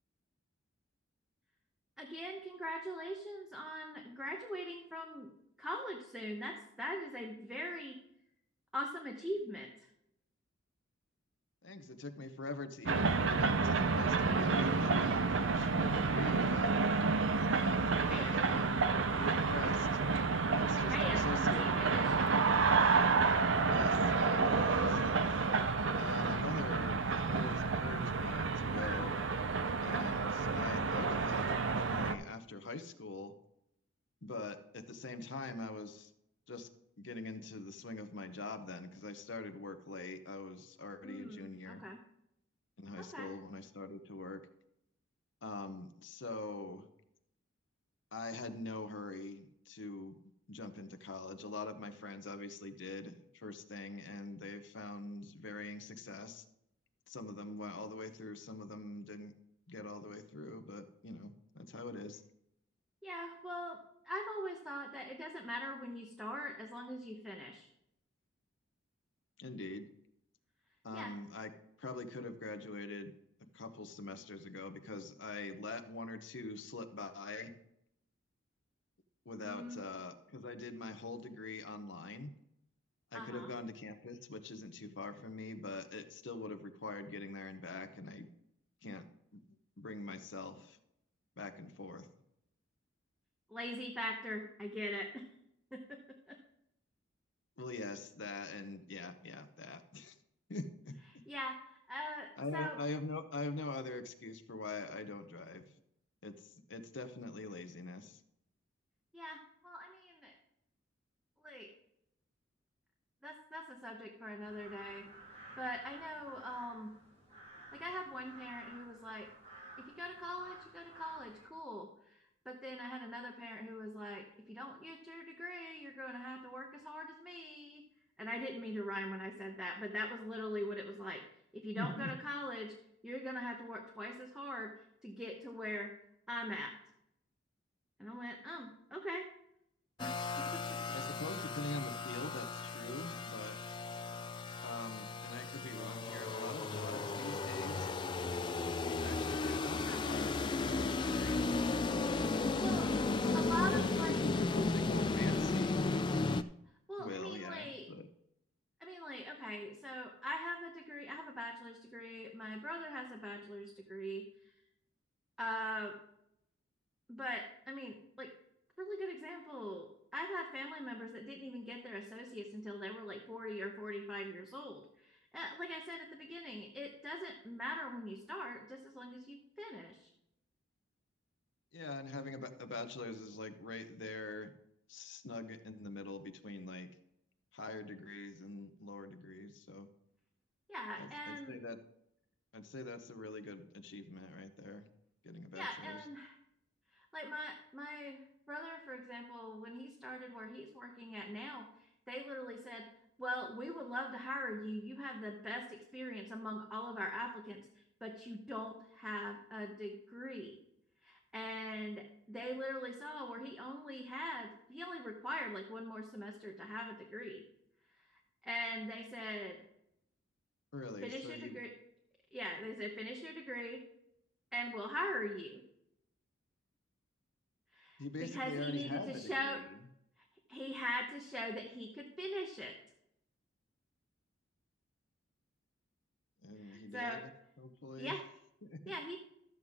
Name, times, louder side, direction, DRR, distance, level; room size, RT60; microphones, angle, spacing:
voice 1, 2.0-5.3 5.6-8.0 8.7-9.7 18.1-18.3 20.9-22.1 41.0-42.0 43.0-43.3 63.0-63.8 64.0-67.7 70.9-71.1 79.4-79.8 83.1-83.5 93.5-95.3 95.7-96.0 96.3-96.4 101.3-101.6 101.9-102.8 109.1-110.3 111.4-111.7 113.2-115.0 115.6-116.9 117.7-119.3 119.9-127.8 128.2-131.2 131.5-132.7 133.0-134.7 135.0-135.9 136.3-136.7 138.0-139.2 140.0-140.8 149.8-150.0 152.6-152.9 153.3-154.4 156.9-157.9 158.8-164.3 165.4-165.9 167.1-168.3 168.8-180.1 190.7-191.6 195.5-196.4 197.0-201.7 202.1-202.9 203.2-207.6 208.0-210.6 211.0-217.4 218.4-219.6 221.0-221.7 222.3-223.8 224.5-225.6 227.7-228.0 228.3-229.6 230.5-232.7 236.6-237.2 238.0-238.3 238.9-239.2, equal, 5° right, 0 dB, 0.9 m, -43 dB
voice 2, 11.6-16.7 17.5-18.8 19.1-20.0 20.6-22.1 23.7-25.5 26.0-29.2 29.8-33.3 34.2-36.1 36.5-36.7 37.0-41.8 42.8-44.4 45.4-46.9 48.1-50.2 50.5-56.4 57.1-59.3 59.7-62.2 69.4-69.9 70.8-71.5 71.8-73.1 73.4-77.5 79.3-82.3 83.1-88.3 88.8-89.0 89.3-90.8 91.4-92.1 97.6-100.2 100.5-100.9 102.4-105.6 106.2-108.2 131.8-132.1 140.9-143.6 144.6-148.0 149.0-151.6 153.2-153.5 153.7-155.9 157.0-158.1 181.7-184.5 184.9-186.9 187.5-189.9 191.0-191.8 192.5-194.9 195.2-196.0 220.7-221.6 228.0-229.8 236.4-237.3 237.6-238.2 238.6-238.8, left 3 dB, 65° left, 9 dB, 0.8 m, -44 dB
sound 1, 12.9-32.2, right 4 dB, 70° right, 0.6 m, -30 dB
sound 2, 114.4-121.5, right 2 dB, 35° right, 3.4 m, -55 dB
sound 3, 140.0-156.4, left 3 dB, 25° left, 0.3 m, -35 dB
13.0 x 7.9 x 3.6 m, 0.76 s
head